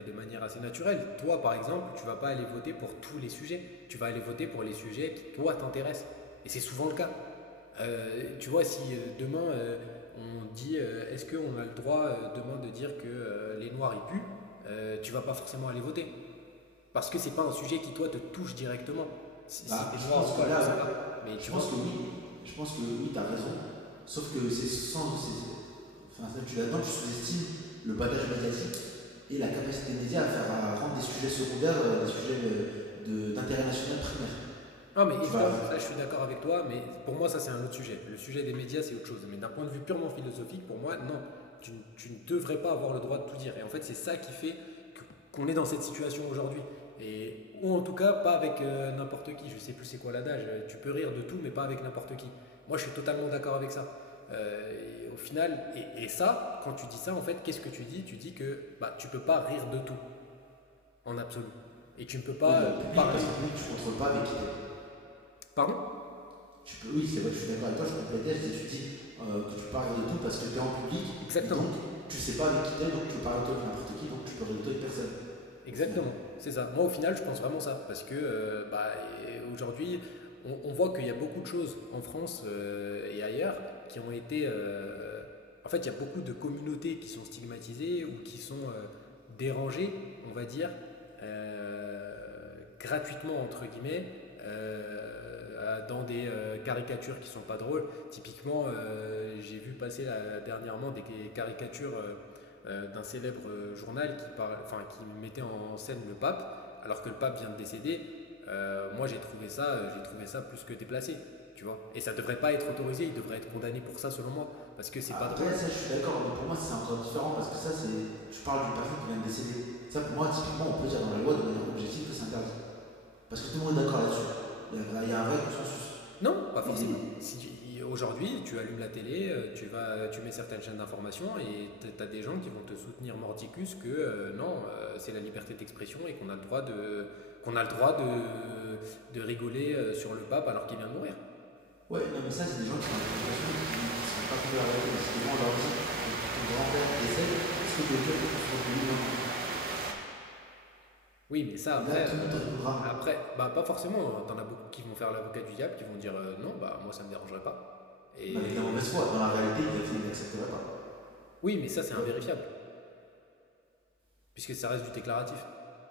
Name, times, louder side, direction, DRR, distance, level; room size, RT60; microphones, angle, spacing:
voice 1, 0.0-6.0 6.4-7.2 7.7-14.3 14.6-16.1 16.9-19.2 19.5-20.9 21.2-21.7 34.9-41.3 41.6-45.1 45.3-52.3 52.7-53.9 54.3-60.0 61.0-61.6 61.9-63.8 65.6-65.9 71.2-71.7 73.1-73.2 74.0-74.4 75.6-85.3 85.6-89.0 89.3-90.8 91.2-108.1 108.4-111.2 111.6-115.6 126.2-141.2 151.3-152.5 152.8-157.6 158.1-158.8 161.4-162.4 164.4-165.4, left 4 dB, 65° left, 8 dB, 0.4 m, -34 dB
voice 2, 19.6-20.7 21.4-22.0 22.4-23.6 24.1-25.5 26.1-28.7 29.3-34.3 35.3-35.6 62.5-63.0 63.6-64.5 66.6-71.1 71.5-71.7 72.1-75.1 75.7-76.0 115.1-118.0 118.3-119.6 119.9-122.5 123.3-124.3 124.7-125.9 126.6-127.0 141.9-149.1 151.8-152.8 158.3-160.6 162.0-162.1, equal, 30° right, -5 dB, 1.0 m, -33 dB
sound 1, 142.8-149.9, right 3 dB, 50° right, 0.6 m, -35 dB
15.0 x 5.3 x 2.3 m, 2.7 s
head